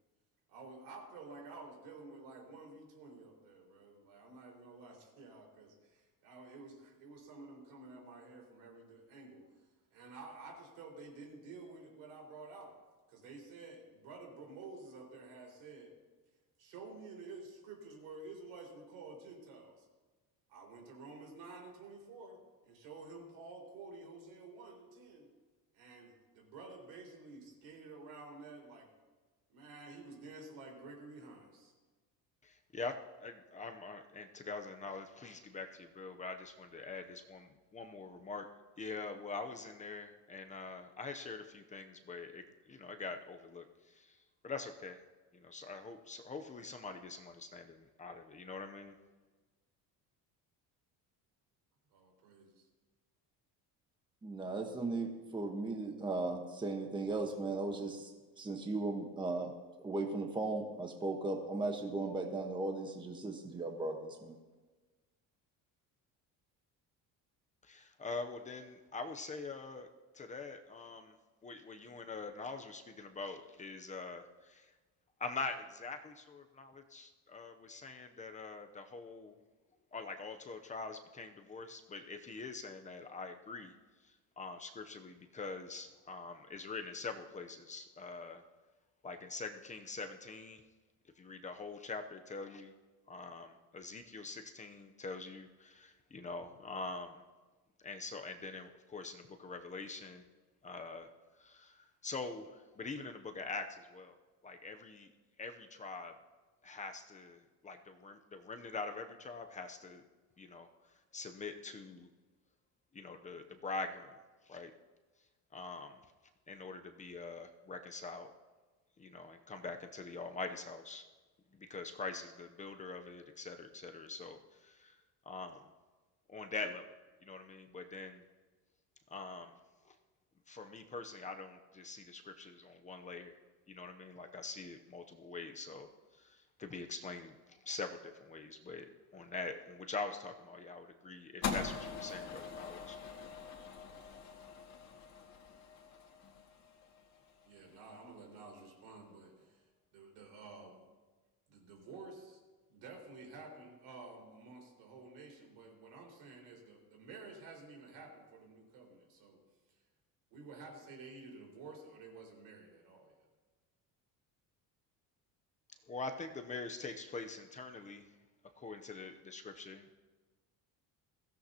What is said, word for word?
I was, I felt like I was dealing with like one v twenty up there, bro. Like, I'm not even gonna lie to y'all, because it was, it was some of them coming at my head from every angle. And I, I just felt they didn't deal with what I brought out. Because they said, Brother Moses up there had said, show me in the scriptures where Israelites were called Gentiles. I went to Romans nine and twenty-four and showed him Paul quoting Hosea one and ten. And the brother basically skated around that like, man, he was dancing like Gregory Hines. Yeah, I, I, I'm, uh, and to God's knowledge, please get back to your bill, but I just wanted to add this one one more remark. Yeah, well, I was in there, and uh, I had shared a few things, but it, you know, I got overlooked. But that's okay, you know. So I hope, so hopefully, somebody gets some understanding out of it. You know what I mean? All praise. No, there's no need for me to uh, say anything else, man. I was just, since you were uh, away from the phone, I spoke up. I'm actually going back down to the audience and just listen to y'all broadcast, man. Uh, well, then I would say uh, to that, um, what, what you and uh, Knowledge were speaking about is, uh, I'm not exactly sure if Knowledge uh, was saying that uh, the whole, or like all twelve tribes became divorced, but if he is saying that, I agree um, scripturally, because um, it's written in several places. Uh, Like in Second Kings seventeen, if you read the whole chapter, it tells you. Um, Ezekiel sixteen tells you, you know. Um, and so, and then in, of course in the book of Revelation. Uh, so, but even in the book of Acts as well, like every every tribe has to, like the rem, the remnant out of every tribe has to, you know, submit to, you know, the the bridegroom, right? Um, in order to be uh, reconciled, you know, and come back into the Almighty's house, because Christ is the builder of it, et cetera, et cetera. So um, on that level, you know what I mean? But then um, for me personally, I don't just see the scriptures on one layer, you know what I mean? Like I see it multiple ways, so it could be explained several different ways. But on that, on which I was talking about, yeah, I would agree if that's what you were saying, Brother Knowledge. Yeah, nah, I'm gonna let Knowledge respond, but the the uh, the divorce definitely happened uh, amongst the whole nation. But what I'm saying is the, the marriage hasn't even happened for the new covenant. So we would have to say they either divorced or they wasn't married at all yet. Well, I think the marriage takes place internally according to the, the scripture.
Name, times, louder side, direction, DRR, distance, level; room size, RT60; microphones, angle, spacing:
voice 1, 0.5-9.5 9.9-12.7 13.1-15.9 16.6-19.9 20.5-25.3 25.7-28.9 29.5-31.7 51.9-52.7 147.4-149.6 149.9-150.8 151.5-152.4 152.7-159.4 160.3-163.1, right 3 dB, 85° right, 0 dB, 5.0 m, -51 dB
voice 2, 32.4-32.9 33.2-38.5 38.8-45.0 45.3-49.0 67.6-69.9 70.1-71.1 71.4-74.7 75.2-79.4 79.9-83.7 84.0-88.4 89.0-90.6 91.2-92.7 93.1-97.2 97.8-100.2 100.6-101.1 101.4-104.2 104.4-105.1 105.4-106.1 106.6-110.0 110.4-112.1 112.9-114.2 114.4-114.7 115.5-116.0 116.5-118.3 119.0-121.0 121.5-125.6 126.3-126.9 127.2-128.2 129.1-129.6 129.8-129.9 130.5-133.4 133.7-143.0 165.9-168.2 168.6-169.9, left 3 dB, 20° left, 6 dB, 0.7 m, -44 dB
voice 3, 54.2-58.1 58.4-59.5 59.8-64.4, right 3 dB, 15° right, 3 dB, 1.2 m, -37 dB
sound 1, 141.4-147.8, left 6 dB, 50° left, 2.1 m, -43 dB
21.5 x 15.5 x 2.9 m, 1.3 s
cardioid pair, 160°, 36 cm